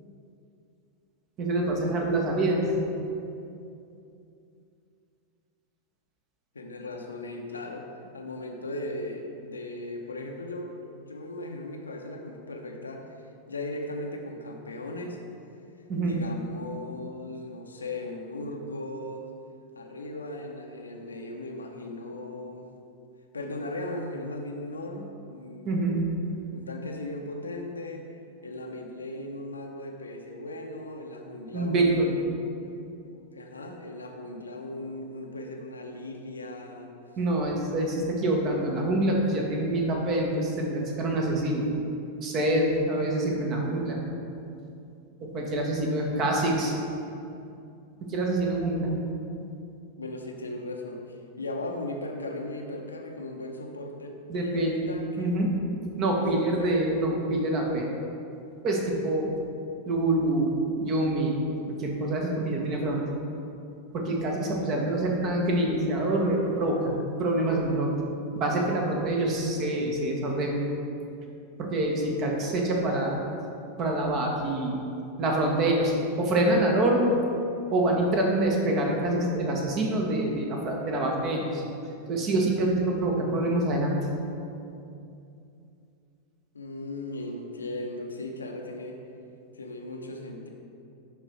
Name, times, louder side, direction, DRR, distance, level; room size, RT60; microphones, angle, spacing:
voice 1, 1.4-2.6 15.9-16.2 25.6-26.1 31.5-32.1 37.2-41.7 42.2-44.0 45.2-46.8 48.0-48.9 54.3-54.8 55.2-55.5 56.0-57.9 58.6-59.3 59.9-61.4 61.7-63.1 63.9-67.9 68.3-70.6 71.6-73.2 73.8-74.8 75.2-77.1 77.7-81.6 82.1-84.0, right 1 dB, 35° right, 0 dB, 1.4 m, -26 dB
voice 2, 6.5-13.1 13.5-15.2 16.0-19.3 19.8-22.7 23.3-25.7 26.5-28.1 28.4-32.3 33.1-36.9 50.0-55.3 56.2-57.0 86.5-89.0 89.5-90.5, left 2 dB, 75° left, 2 dB, 0.8 m, -37 dB
10.5 x 4.0 x 4.7 m, 2.6 s
figure-of-eight pair, 90°, 0 cm